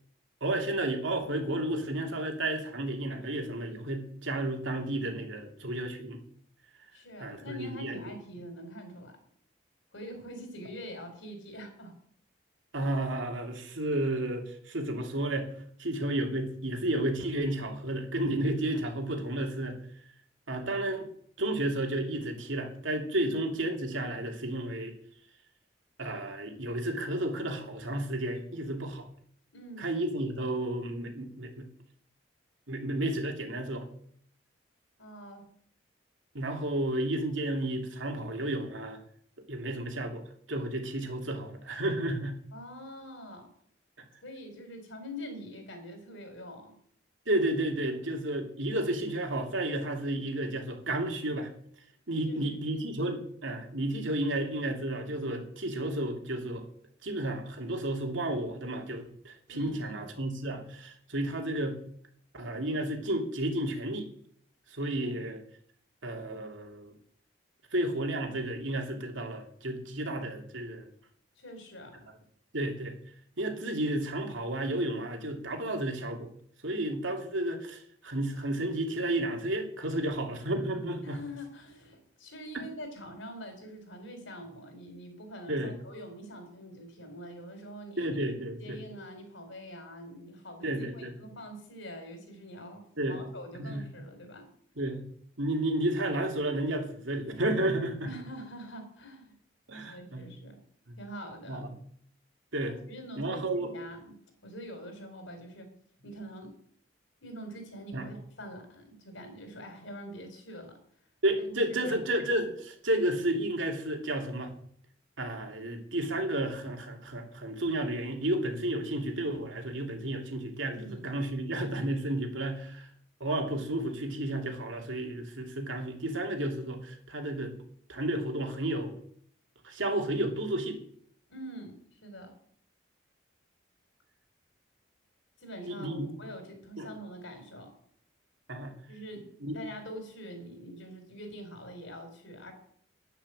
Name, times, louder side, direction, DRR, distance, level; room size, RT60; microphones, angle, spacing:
voice 1, 0.4-6.2 7.2-8.0 12.7-15.5 15.8-19.8 20.5-21.1 21.4-24.9 26.0-29.1 29.8-31.7 32.7-33.9 36.3-39.0 39.5-42.4 47.3-51.5 52.1-56.7 57.0-61.8 62.3-64.1 64.7-65.4 66.0-66.9 67.7-70.9 72.5-72.9 73.4-76.3 76.6-81.2 85.5-85.8 88.0-88.8 90.6-91.2 93.0-93.3 93.5-93.8 94.8-95.0 95.4-98.1 99.7-100.3 101.5-101.7 102.5-102.8 103.2-103.7 107.9-108.1 111.2-114.5 115.2-122.9 123.2-127.5 127.9-129.0 129.6-130.8 135.6-136.1 136.8-136.9 138.5-138.7 139.4-139.6, right 1 dB, 85° right, 3 dB, 2.9 m, -32 dB
voice 2, 6.9-9.2 9.9-12.0 23.2-23.4 29.5-29.9 35.0-35.5 36.7-36.8 42.5-43.5 44.2-46.7 47.9-48.0 52.3-52.9 59.5-60.1 65.0-65.2 71.4-72.0 81.0-88.2 88.6-94.5 98.0-99.4 99.8-100.6 101.0-101.6 102.9-103.4 103.7-104.1 104.4-105.7 106.0-106.5 107.2-110.8 111.5-112.0 120.7-121.1 131.3-132.3 135.4-137.7 138.9-139.3 139.5-142.5, equal, 80° left, 5 dB, 4.2 m, -44 dB
10.5 x 10.0 x 7.7 m, 0.62 s
head